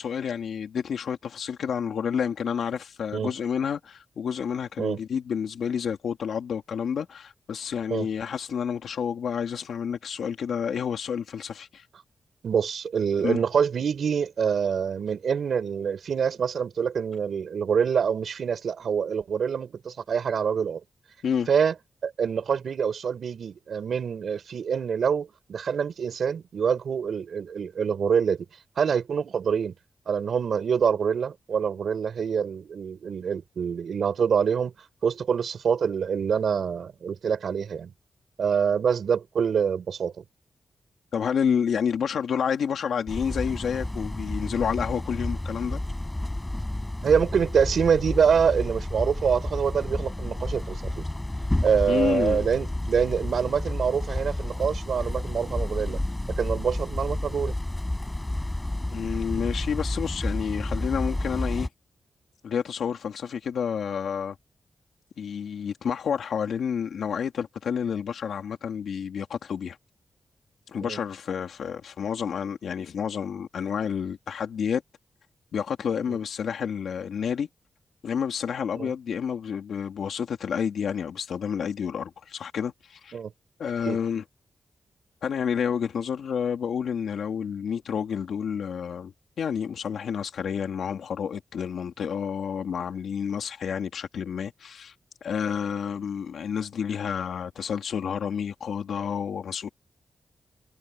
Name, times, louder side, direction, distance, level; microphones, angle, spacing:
voice 1, 0.0-11.8 13.2-13.4 21.2-21.5 41.1-45.8 51.9-52.5 58.9-61.7 62.4-64.4 65.2-69.8 70.7-74.8 75.5-77.5 78.0-83.2 83.6-84.2 85.2-89.1 89.4-94.9 95.2-99.7, left 7 dB, 90° left, 2.6 m, -29 dB
voice 2, 12.4-20.8 21.5-21.7 22.0-28.5 28.8-29.7 30.1-34.7 35.0-37.9 38.4-40.1 47.0-51.0 51.6-56.0 56.4-57.5 70.8-71.0 76.1-76.2 78.8-78.9 83.1-83.3 83.8-84.0, right 7 dB, 70° right, 6.2 m, -25 dB
sound 1, 43.1-61.7, left 1 dB, 10° left, 7.2 m, -31 dB
wide cardioid pair, 115°, 0 cm